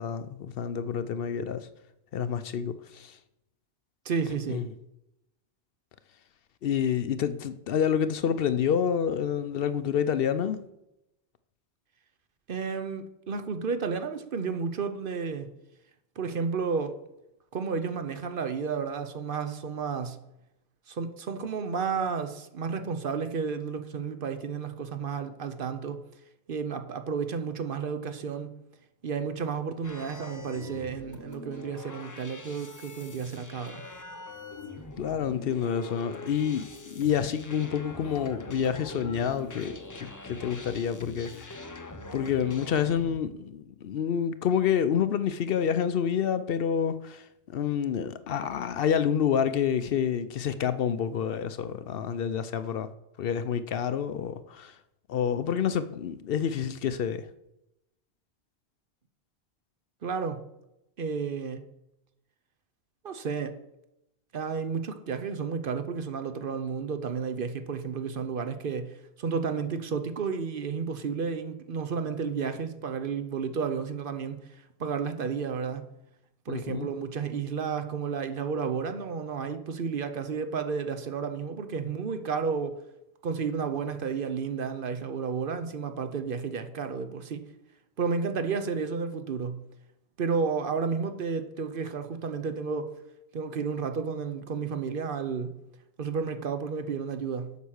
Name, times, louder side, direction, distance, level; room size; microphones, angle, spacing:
voice 1, 0.0-1.7 2.1-3.2 4.5-4.6 6.6-10.6 35.0-41.6 42.1-52.9 53.2-54.7 55.1-57.3 76.5-76.9, left 8 dB, 65° left, 0.7 m, -28 dB
voice 2, 4.0-4.7 12.5-15.5 16.2-16.9 17.5-20.2 20.9-26.0 26.5-28.5 29.0-33.9 60.0-60.4 61.0-61.6 63.0-63.5 64.3-74.4 74.8-75.9 76.5-82.8 83.2-87.4 88.0-89.6 90.2-92.9 93.3-95.6 96.0-97.6, right 5 dB, 55° right, 0.9 m, -32 dB
sound 1, 29.8-43.2, left 2 dB, 20° left, 0.6 m, -43 dB
8.2 x 5.8 x 6.3 m
omnidirectional pair, 1.1 m